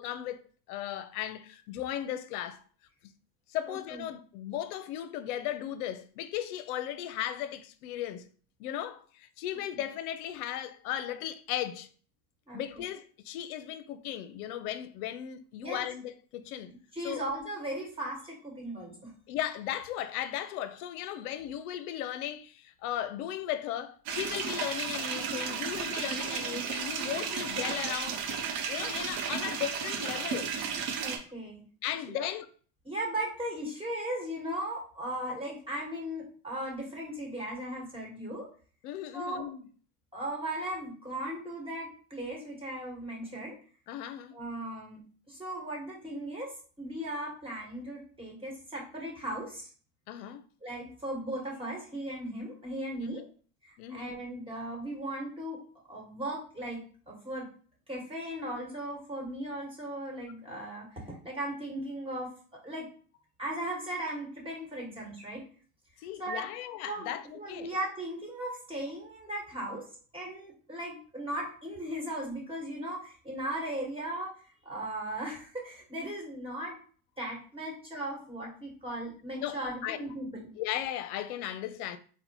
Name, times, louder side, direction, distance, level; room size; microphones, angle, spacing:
voice 1, 0.0-2.6 3.5-8.3 8.6-11.9 12.5-16.8 17.0-17.3 19.3-28.2 28.7-30.6 31.8-32.5 38.8-39.7 43.9-44.3 50.1-50.4 53.0-53.2 53.8-54.2 66.0-67.7 79.4-80.0 80.6-82.0, left 11 dB, 75° left, 0.5 m, -36 dB
voice 2, 3.7-4.0 12.5-12.6 15.6-15.9 16.9-19.1 31.0-31.6 32.2-32.3 32.8-38.5 39.1-39.4 40.1-43.6 44.3-45.0 45.3-49.7 50.6-53.2 53.6-55.6 55.9-56.8 57.1-57.5 57.9-60.9 61.2-62.9 63.4-65.4 66.2-66.5 66.8-69.8 70.1-74.3 74.6-76.8 77.2-80.5, right 1 dB, 10° right, 1.4 m, -37 dB
sound 1, 24.1-31.2, right 6 dB, 70° right, 0.8 m, -34 dB
4.0 x 2.1 x 2.9 m
supercardioid pair, 100°, 45 cm